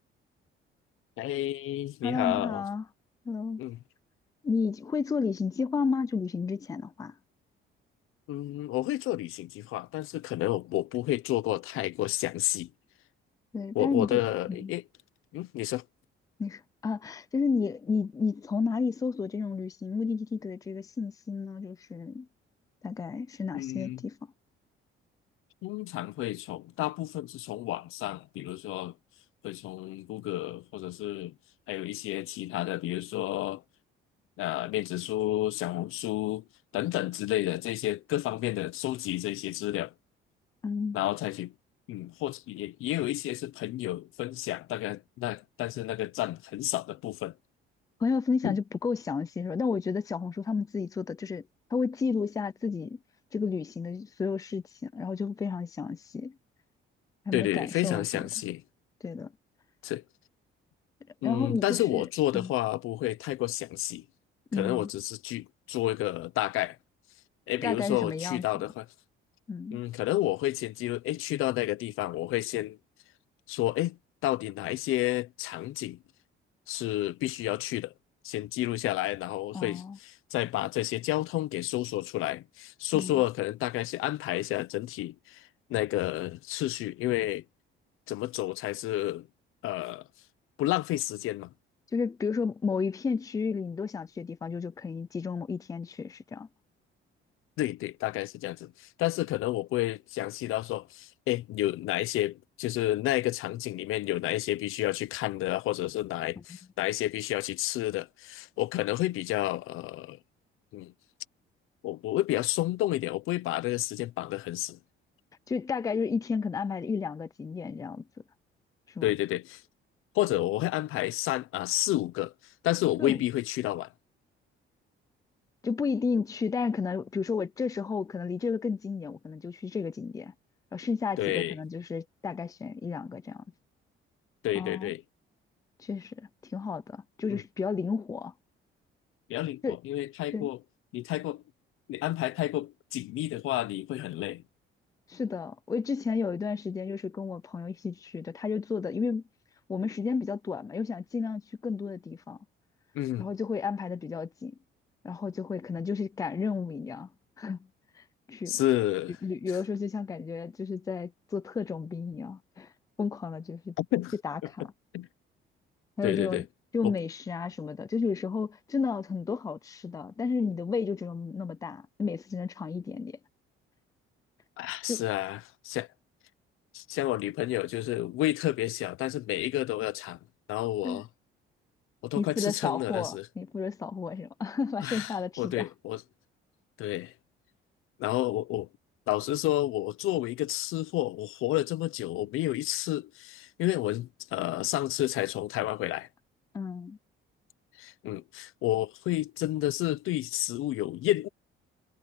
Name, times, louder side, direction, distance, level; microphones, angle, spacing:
voice 1, 1.2-2.6 3.6-3.8 8.3-12.7 13.7-14.8 15.3-15.8 23.5-24.0 25.6-28.9 29.4-31.3 31.7-33.6 34.4-36.4 36.7-39.9 40.9-41.5 41.9-47.3 48.4-48.5 57.3-58.6 59.8-60.0 61.2-64.0 64.5-66.8 67.5-68.8 69.7-72.8 73.5-74.0 74.2-76.0 76.7-77.9 78.2-87.4 88.1-89.3 89.6-90.0 90.6-91.5 97.6-110.2 110.7-110.9 111.8-114.8 119.0-119.6 120.1-122.3 122.6-123.9 131.2-131.5 134.4-135.0 137.3-137.4 139.3-140.6 140.9-141.4 141.9-144.4 152.9-153.3 158.5-159.2 163.8-164.1 164.9-165.1 166.0-166.4 166.8-166.9 174.6-175.9 176.7-180.2 180.5-181.1 182.0-183.2 184.8-186.0 186.8-187.1 188.0-188.7 189.1-196.1 197.8-201.3, left 15 dB, 80° left, 1.0 m, -30 dB
voice 2, 2.0-2.8 3.3-3.6 4.4-7.1 13.5-14.2 14.5-14.7 16.4-22.3 22.8-24.2 40.6-41.0 48.0-51.5 51.7-53.0 53.3-56.4 57.3-58.2 59.0-59.3 61.2-62.0 62.3-62.5 64.5-64.9 67.6-68.4 69.5-69.8 79.5-80.0 82.9-83.2 91.9-96.5 115.5-118.0 118.9-119.1 123.0-123.2 125.6-130.3 130.7-133.4 134.5-134.9 135.8-138.3 139.6-139.8 140.3-140.5 145.1-149.2 149.7-152.4 153.2-154.5 155.0-157.1 157.4-157.7 158.0-158.6 159.2-162.7 163.0-163.8 164.1-164.7 166.0-166.4 166.7-173.2 174.9-175.0 180.8-181.0 182.2-185.7 196.5-197.0, left 5 dB, 15° left, 0.5 m, -32 dB
cardioid pair, 175°, 21 cm